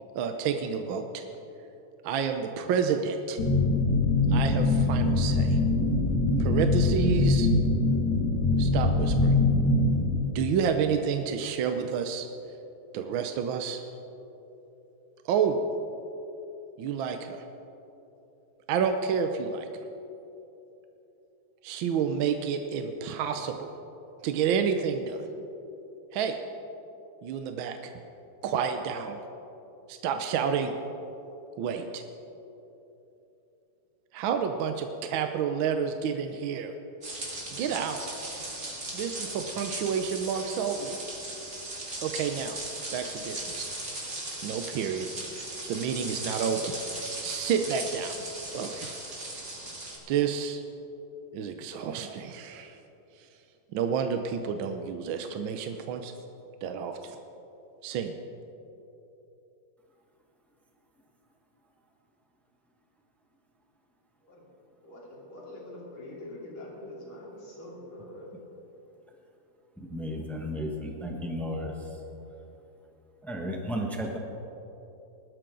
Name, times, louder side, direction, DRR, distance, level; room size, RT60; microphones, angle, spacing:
voice 1, 0.1-1.2 2.0-3.4 4.3-5.6 6.4-7.5 8.6-9.3 10.3-12.3 12.9-13.8 15.2-15.6 16.8-17.4 18.7-19.7 21.6-23.7 24.2-25.2 26.1-26.4 27.2-27.8 28.4-29.2 29.9-30.8 31.6-32.0 34.1-36.7 37.5-38.0 38.9-41.0 42.0-42.6 42.9-43.7 44.4-45.1 45.7-46.7 47.2-48.2 48.5-49.0 50.1-50.6 51.3-52.8 53.2-53.3 53.7-56.1 56.6-57.2 57.8-58.1, right 7 dB, 75° right, 6 dB, 1.4 m, -29 dB
sound 1, 3.4-10.2, left 2 dB, 55° left, 2.7 m, -23 dB
sound 2, 37.0-50.0, right 2 dB, 35° right, 2.6 m, -38 dB
voice 2, 64.8-68.3, left 1 dB, 80° left, -4 dB, 3.8 m, -44 dB
voice 3, 69.9-71.7 73.2-74.2, equal, ahead, 1 dB, 1.0 m, -33 dB
19.5 x 12.5 x 3.8 m, 3.0 s
omnidirectional pair, 2.2 m